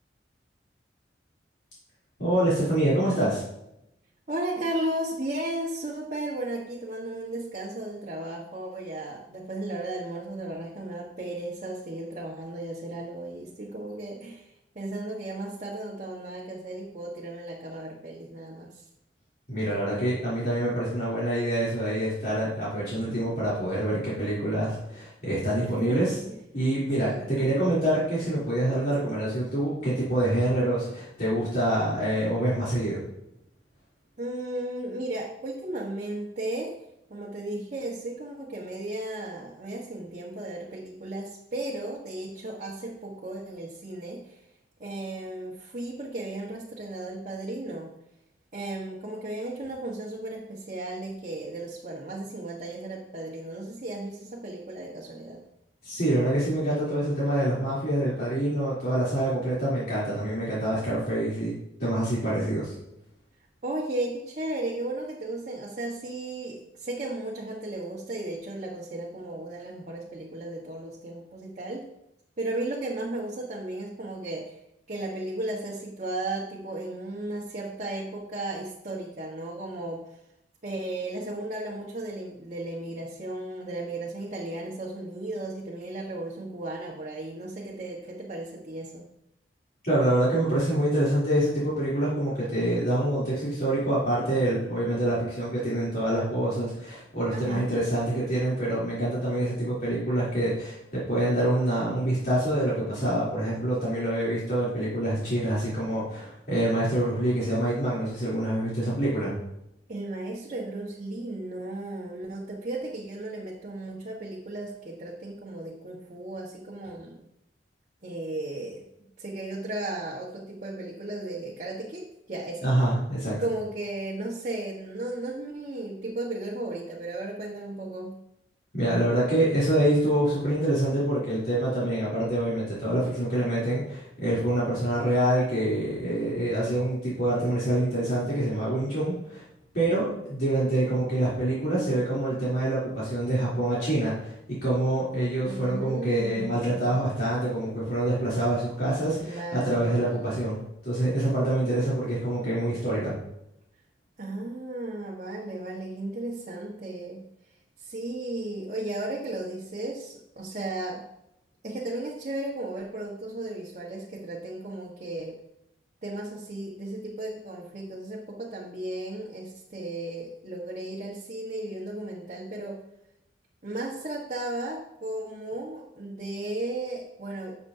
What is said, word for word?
Hola Estefanía, ¿cómo estás? Hola Carlos, bien, súper. Bueno, aquí tomándome un descanso del trabajo, ya después de la hora de almuerzo, de verdad es que me da pereza seguir trabajando y hacer algo. Y estoy como que pensando que ya más tarde no tengo nada que hacer y puedo tirarme en la cama a ver pelis, nada más. Mira, la verdad que a mí también me parece una buena idea eso de ahí de estar aprovechando el tiempo para poder ver qué películas eh, están disponibles. Y mira, te quería comentar que si me podías dar una recomendación tú, qué tipo de géneros te gusta eh, o ves más seguido. Mm, mira, últimamente, como te dije, estoy como que media, media sin tiempo de ver películas, pero de hecho hace poco en el cine em, fui porque habían reestrenado El Padrino. Em, como que habían hecho una función súper especial de que, de los, bueno, más de cincuenta años era El Padrino. No sé si has visto esa película de casualidad. Sí, la verdad que sí me encanta todo ese tema de las mafias, del Padrino, toda la saga completa me encanta. También me encantaba Scarface y temas así parecidos. Oye, qué chévere, qué bueno que te gusten. O sea, sí, sé que a mucha gente le gusta y de hecho la considera como una de las mejores películas de todos los tiempos y tal. Pero a mí lo que más me gusta también es como que, que la película sea situada tipo en una cierta época histórica, ¿no? Como eh, la segunda habla mucho de la, in- de la inmigración, de la migración italiana en Estados Unidos y también de la Revolución Cubana por ahí. No sé qué te, qué te parece a ti eso. Claro, la verdad que me parece muy interesante ese tipo de películas como que te dan un contexto histórico aparte del- obviamente de la ficción que tienen todas las cosas o los temas Ajá. interesantes que tienen, pero me encanta también ese tipo de películas que te pueden dar una, un vistazo de lo que pasaba. Por ejemplo, también lo he visto en películas chinas, así como eh, el maestro Bruce Lee que se llama Ip Man, no sé si alguna vez has visto esa película. El maestro de Bruce Lee, no, no, te, fíjate que yo no le meto mucho a películas que traten como de Kung Fu, así como, eh, sé que hay otra, otro tipo de películas de Karate Kid, ya, esa. Ajá, exacto. Como que, no sé, no, no es mi tipo de película favorita, pero a ver, cuéntame un poco. Mira, la verdad que eso de ahí estuvo súper interesante porque el tema también, aparte obviamente toda la ficción que le meten, él fue una persona real que eh, eh, hacía un tipo de arte marcial interesante que se llama Wing Chun, pero durante como que las películas se ve como el tema de la ocupación de Japón a China y cómo ellos fueron como que Mm, maltratados bastante, como que fueron desplazados de sus casas a través de la claro. ocupación. Entonces esa parte me interesa porque es como que muy histórica. Ah, vale, vale, qué interesante. Sí, oye, ahora que lo dices, o sea, es que también es chévere como ver productos audiovisuales que traten como que temas así, de ese tipo de conflictos. Hace poco también, este, logré ir al cine y vi un documental, pero más trataba como de, bueno,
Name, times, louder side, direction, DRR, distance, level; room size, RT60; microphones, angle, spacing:
voice 1, 2.2-3.4 19.5-26.1 26.5-33.0 55.8-61.5 61.8-62.7 89.8-109.3 122.6-123.4 128.7-139.4 139.7-150.6 150.8-153.1, right 1 dB, 55° left, -9 dB, 3.3 m, -26 dB
voice 2, 4.3-18.8 25.6-26.3 27.0-27.3 34.2-36.7 37.1-44.4 44.8-47.9 48.5-55.4 63.6-71.8 72.4-74.6 74.9-80.2 80.6-89.1 97.3-97.7 109.9-117.2 118.0-118.8 119.2-122.7 123.4-128.2 145.4-147.1 149.2-150.4 154.2-157.2 157.8-161.0 161.6-165.4 166.0-172.8 173.6-177.5, right 2 dB, 45° right, -4 dB, 1.3 m, -35 dB
12.5 x 7.0 x 2.8 m, 0.82 s
head